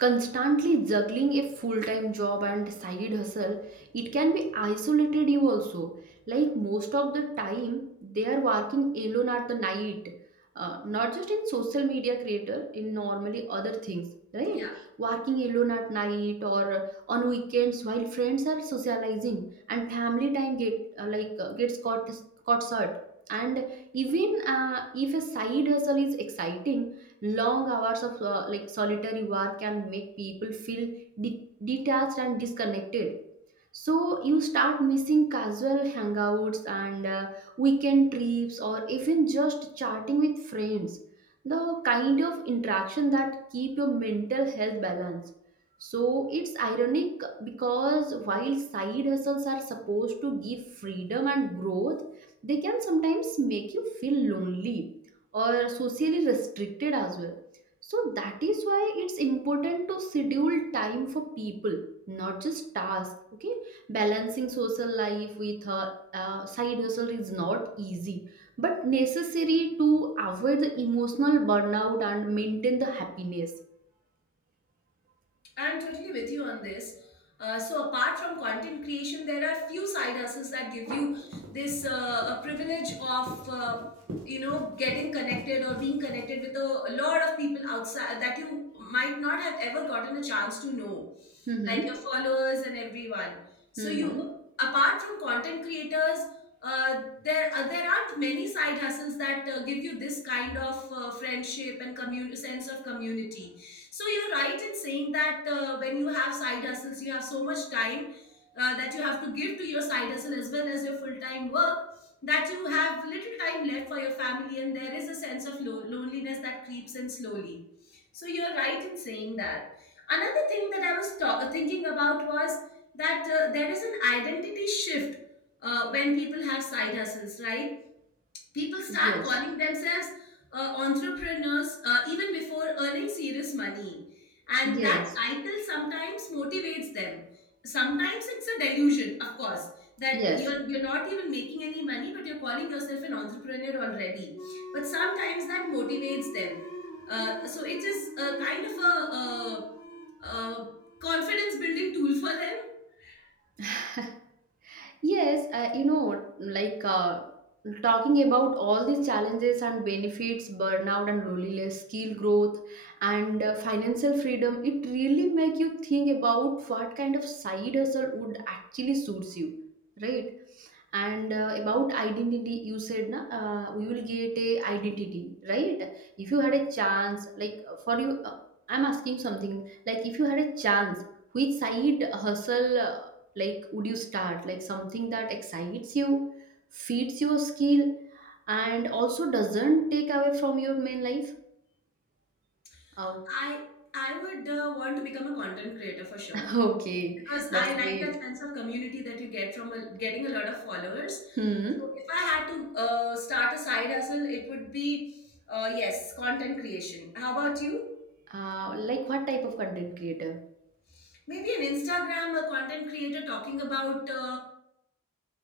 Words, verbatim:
Constantly juggling a full-time job and side hustle, it can be isolated you also. Like most of the time they are working alone at the night, uh, not just in social media creator, in normally other things, right? Yeah. Working alone at night or on weekends while friends are socializing and family time get uh, like uh, gets caught caught short. And even uh, if a side hustle is exciting, long hours of uh, like solitary work can make people feel de- detached and disconnected. So you start missing casual hangouts and uh, weekend trips or even just chatting with friends, the kind of interaction that keep your mental health balanced. So it's ironic because while side hustles are supposed to give freedom and growth, they can sometimes make you feel lonely or socially restricted as well. So that is why it's important to schedule time for people, not just tasks. Okay, balancing social life with a uh, side hustle is not easy, but necessary to avoid the emotional burnout and maintain the happiness. I'm totally with you on this. Uh, so apart from content creation, there are few side hustles that give you this uh, a privilege of uh, you know getting connected or being connected with a, a lot of people outside that you might not have ever gotten a chance to know, like your Mm-hmm. followers and everyone. So you, Mm-hmm. apart from content creators, uh, there uh, there aren't many side hustles that uh, give you this kind of uh, friendship and commun- sense of community. So you're right in saying that uh, when you have side hustles, you have so much time uh, that you have to give to your side hustle as well as your full time work, that you have little time left for your family, and there is a sense of lo- loneliness that creeps in slowly. So you're right in saying that. Another thing that I was ta- thinking about was that uh, there is an identity shift uh, when people have side hustles, right? People start Yes. calling themselves uh, entrepreneurs uh, even before earning serious money, and that Yes. title sometimes motivates them. Sometimes it's a delusion, of course, that Yes. you're you're not even making any money, but you're calling yourself an entrepreneur already. But sometimes that motivates them. Uh, so it is a kind of a, a, a confidence building tool for them. Yes, uh, you know, like uh, talking about all these challenges and benefits, burnout and loneliness, skill growth, and uh, financial freedom, it really make you think about what kind of side hustle would actually suits you, right? And uh, about identity, you said na, uh, we will get a identity, right? If you had a chance, like for you, uh, I'm asking something like if you had a chance, which side hustle? Uh, like would you start like something that excites you, feeds your skill, and also doesn't take away from your main life? Oh. I I would uh, want to become a content creator for sure, Okay, because that's I like that great. sense of community that you get from a, getting a lot of followers. So Hmm. if I had to uh, start a side hustle, it would be uh, yes, content creation. How about you? Uh, like what type of content creator? Maybe an Instagram a content creator talking about uh,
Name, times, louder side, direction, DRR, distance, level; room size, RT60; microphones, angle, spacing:
voice 1, 0.0-5.9 6.3-10.1 10.6-14.6 15.0-22.2 22.5-22.9 23.3-26.9 27.2-31.3 31.6-33.1 33.7-41.0 41.4-45.2 45.8-52.0 52.4-54.9 55.3-57.3 57.9-63.1 63.4-68.2 68.6-73.5 80.9-81.1 91.5-91.9 93.8-94.3 128.9-129.2 134.6-135.0 140.1-140.4 153.6-154.1 154.7-157.2 157.6-169.5 170.0-170.3 170.6-178.3 178.7-181.0 181.3-183.1 183.4-186.2 186.7-191.3 193.0-193.2 196.3-198.1 201.4-201.8 208.3-210.4, right 3 dB, 40° right, 6 dB, 0.3 m, -28 dB
voice 2, 75.6-76.9 77.4-83.8 84.3-91.0 91.6-93.4 93.7-94.3 94.6-96.2 96.6-108.2 108.5-111.8 112.2-117.6 118.1-119.7 120.1-122.6 122.9-125.1 125.6-127.7 128.5-130.1 130.5-134.0 134.5-137.2 137.6-139.7 140.0-146.6 147.1-149.6 150.2-150.7 151.0-152.7 153.0-153.2 193.3-193.6 193.9-196.5 197.3-201.4 201.8-205.0 205.5-207.8 211.3-214.4, left 2 dB, 50° left, 0 dB, 0.8 m, -31 dB
sound 1, 81.1-86.5, right 1 dB, 80° right, 0.7 m, -43 dB
sound 2, 144.3-151.5, equal, 15° left, 0.6 m, -42 dB
3.3 x 2.5 x 3.2 m, 0.77 s
head